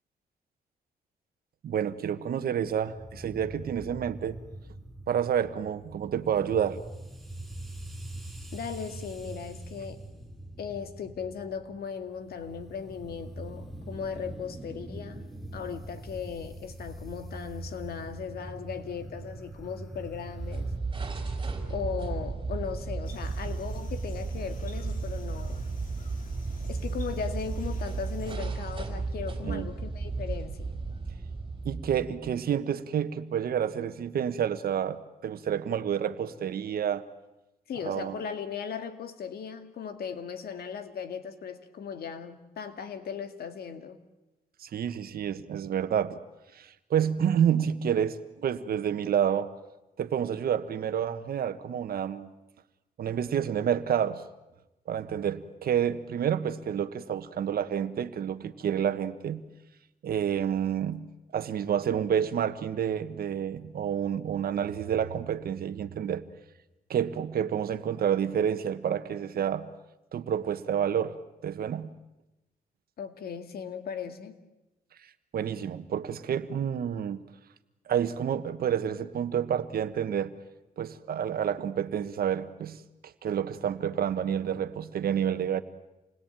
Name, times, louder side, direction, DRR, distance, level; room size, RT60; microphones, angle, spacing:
voice 1, 1.6-4.4 5.1-6.8 29.4-29.7 31.6-37.0 37.8-38.1 44.6-46.2 46.5-49.5 50.0-52.3 53.0-54.2 54.9-59.4 60.0-66.2 66.9-69.7 70.1-71.9 75.3-77.2 77.9-80.3 80.8-82.8 83.2-85.6, right 9 dB, 75° right, 11 dB, 1.5 m, -29 dB
sound 1, 2.6-20.8, right 1 dB, ahead, 2.9 m, -43 dB
voice 2, 8.5-10.0 10.6-15.3 15.5-20.7 21.7-25.6 26.7-30.8 37.7-44.0 73.0-74.4, left 7 dB, 80° left, 8 dB, 2.2 m, -37 dB
sound 2, 20.3-32.5, right 4 dB, 30° right, 4.8 m, -34 dB
sound 3, 23.0-28.4, left 3 dB, 60° left, 4.0 m, -53 dB
28.0 x 21.0 x 9.1 m, 1.0 s
cardioid pair, 95°, 16 cm